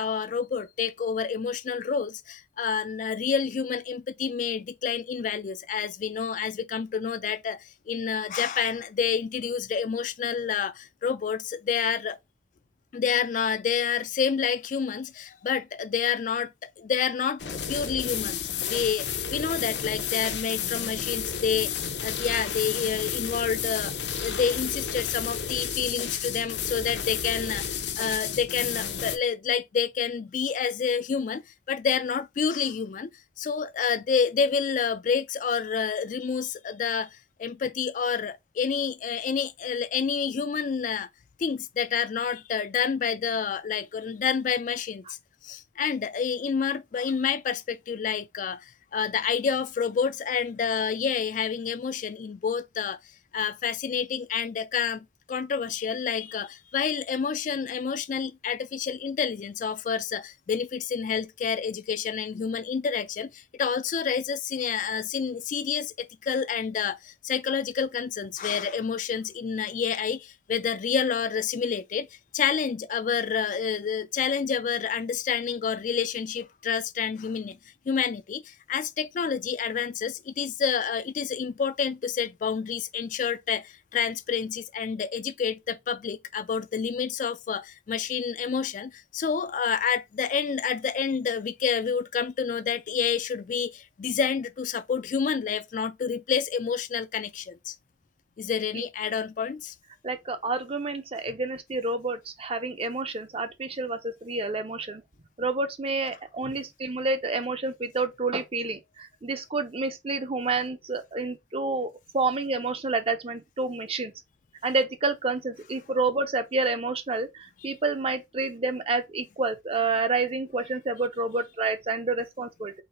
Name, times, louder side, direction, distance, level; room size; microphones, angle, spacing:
voice 1, 0.0-12.2 12.9-21.7 22.0-23.9 24.2-27.6 28.0-33.1 33.4-41.1 41.4-45.2 45.4-53.0 53.3-72.1 72.3-77.6 77.9-97.8 98.4-99.7 117.6-117.7, left 6 dB, 45° left, 0.3 m, -28 dB
sound 1, 17.4-29.2, left 8 dB, 75° left, 0.7 m, -32 dB
voice 2, 100.0-105.0 105.4-114.1 114.6-122.7, right 3 dB, 35° right, 0.6 m, -29 dB
4.0 x 3.0 x 4.1 m
head